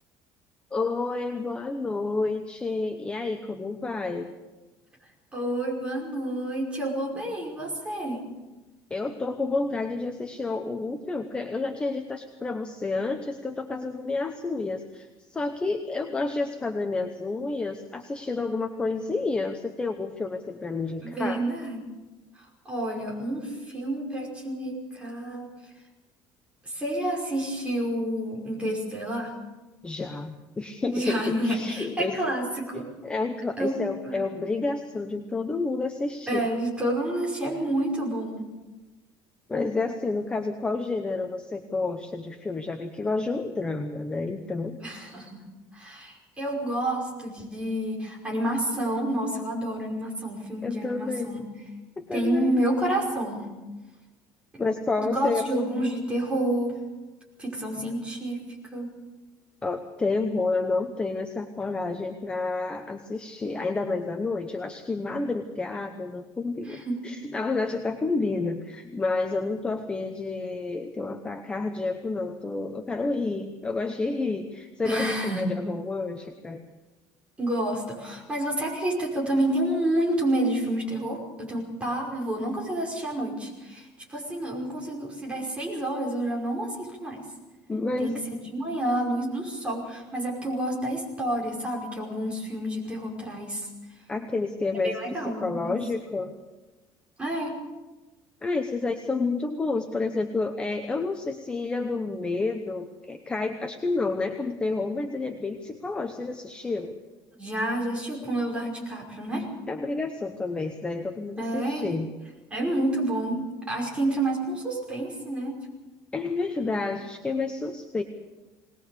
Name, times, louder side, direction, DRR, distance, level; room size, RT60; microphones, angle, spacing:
voice 1, 0.7-4.3 8.9-21.5 29.8-32.2 33.0-36.5 39.5-44.8 50.6-51.4 52.0-52.5 54.6-55.5 59.6-76.6 87.7-88.2 94.1-96.4 98.4-107.0 109.7-112.1 116.1-118.0, left 3 dB, 10° left, 5 dB, 1.0 m, -30 dB
voice 2, 5.3-8.2 21.0-21.8 22.3-25.5 26.6-29.3 30.9-32.9 33.6-33.8 34.0-34.2 36.3-38.5 44.8-45.4 45.7-51.5 52.1-53.5 54.5-54.6 55.0-56.8 57.4-58.4 58.7-58.9 66.7-67.0 74.8-75.4 77.4-87.2 88.0-88.1 88.5-93.7 94.8-95.7 97.2-97.6 107.4-109.5 111.4-111.9 112.5-115.6, right 1 dB, 10° right, -2 dB, 5.5 m, -29 dB
21.0 x 19.5 x 6.9 m, 1.1 s
cardioid pair, 170°, 9 cm